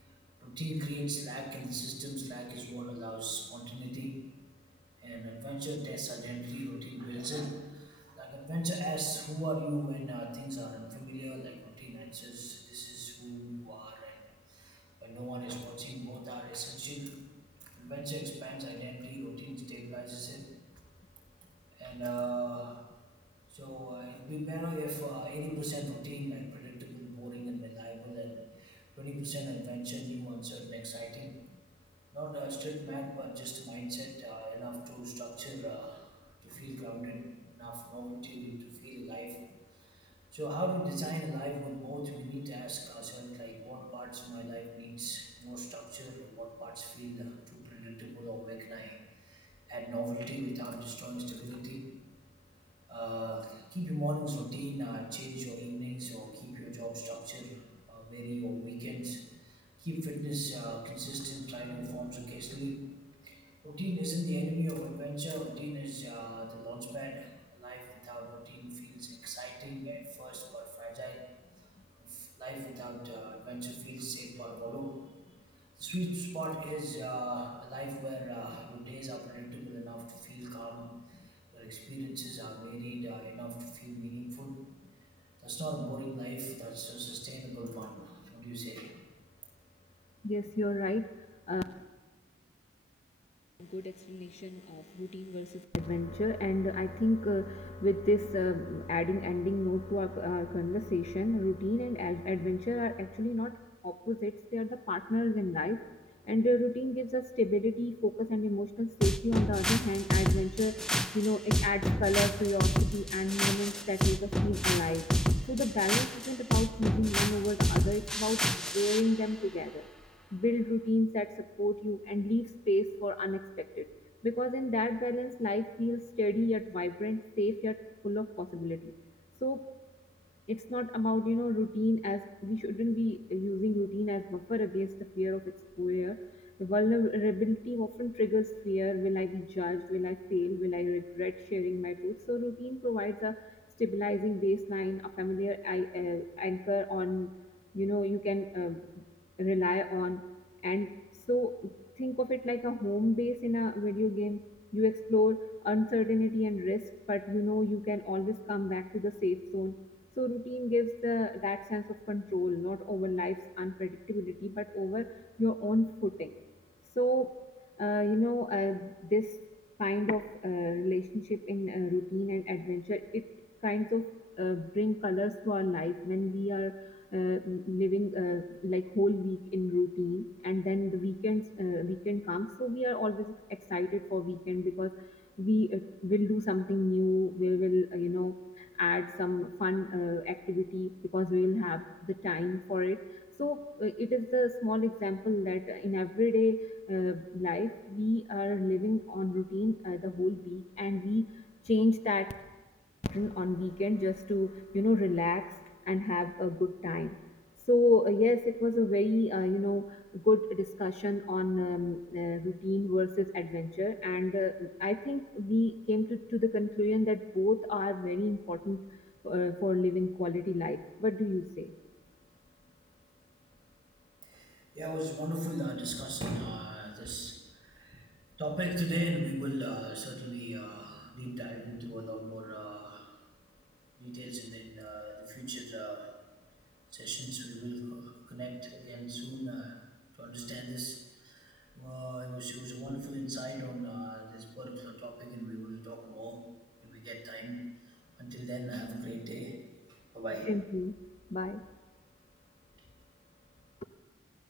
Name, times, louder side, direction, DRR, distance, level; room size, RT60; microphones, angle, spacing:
voice 1, 0.4-4.2 5.0-14.2 14.5-17.3 17.6-20.5 21.7-22.9 23.5-31.4 32.1-36.2 36.4-37.3 37.5-39.4 39.8-51.9 52.9-62.9 63.2-71.2 72.0-75.1 75.8-84.6 85.4-88.9 224.2-228.1 228.4-233.2 234.0-236.1 236.9-239.8 240.2-246.4 246.8-249.6 249.9-250.5, right 1 dB, 25° right, -1 dB, 5.9 m, -40 dB
voice 2, 90.2-91.1 91.5-91.6 93.6-103.5 103.8-105.8 106.3-110.7 111.1-115.1 115.5-119.8 120.3-121.3 121.6-123.9 124.2-127.7 128.0-128.8 129.4-129.6 130.5-134.9 135.2-135.4 135.8-136.2 136.6-143.3 143.8-147.3 147.7-148.8 149.4-150.2 150.6-150.9 151.3-151.5 152.0-154.4 154.7-155.4 155.6-156.8 157.1-159.7 160.2-165.1 165.4-166.3 167.0-167.3 167.8-169.3 169.8-173.2 173.6-174.1 174.4-176.7 177.1-183.3 183.7-184.9 185.4-193.0 193.4-196.6 196.9-201.3 201.7-202.3 203.0-205.5 205.9-207.1 207.7-218.8 219.2-221.7 250.5-250.9 251.3-251.6, left 2 dB, 35° left, 10 dB, 0.8 m, -31 dB
sound 1, 109.0-119.1, equal, 5° left, 0.6 m, -30 dB
27.0 x 16.0 x 7.6 m, 1.2 s
head